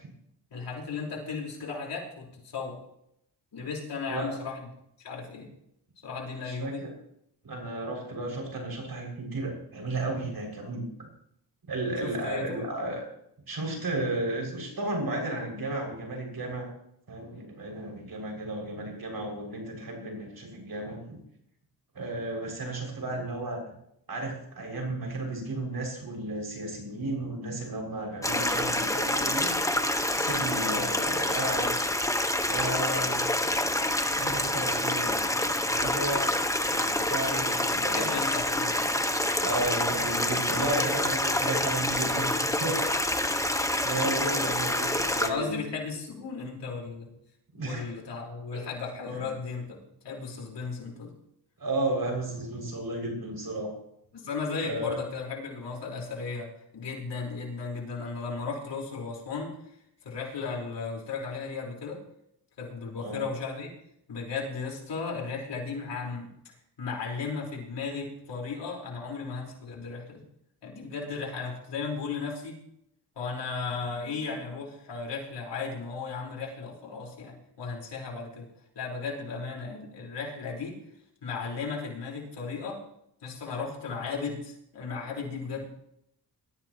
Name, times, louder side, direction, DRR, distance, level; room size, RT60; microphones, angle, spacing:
voice 1, 0.5-2.8 3.5-4.7 5.0-5.5 6.0-6.9 12.0-12.7 30.3-30.9 37.8-38.8 44.4-44.7 45.2-47.1 47.5-51.1 54.1-59.5 60.0-62.0 62.6-63.7 64.1-66.3 66.8-70.2 70.6-72.6 73.2-78.5 78.7-80.7 81.2-82.8 83.2-85.6, left 4 dB, 80° left, -2 dB, 5.0 m, -35 dB
voice 2, 6.5-6.9 7.4-11.1 11.7-13.0 13.5-16.7 17.1-21.2 21.9-23.6 24.1-29.5 30.1-31.8 32.5-33.5 33.9-36.3 36.7-38.1 39.4-42.9 43.8-45.6 47.5-47.9 48.5-48.7 49.1-49.3 51.6-53.7 54.6-55.0 63.0-63.2, right 2 dB, 55° right, 0 dB, 6.9 m, -33 dB
Stream, 28.2-45.3, left 1 dB, 5° left, 1.3 m, -27 dB
21.0 x 14.0 x 3.1 m, 0.76 s
cardioid pair, 65°, 42 cm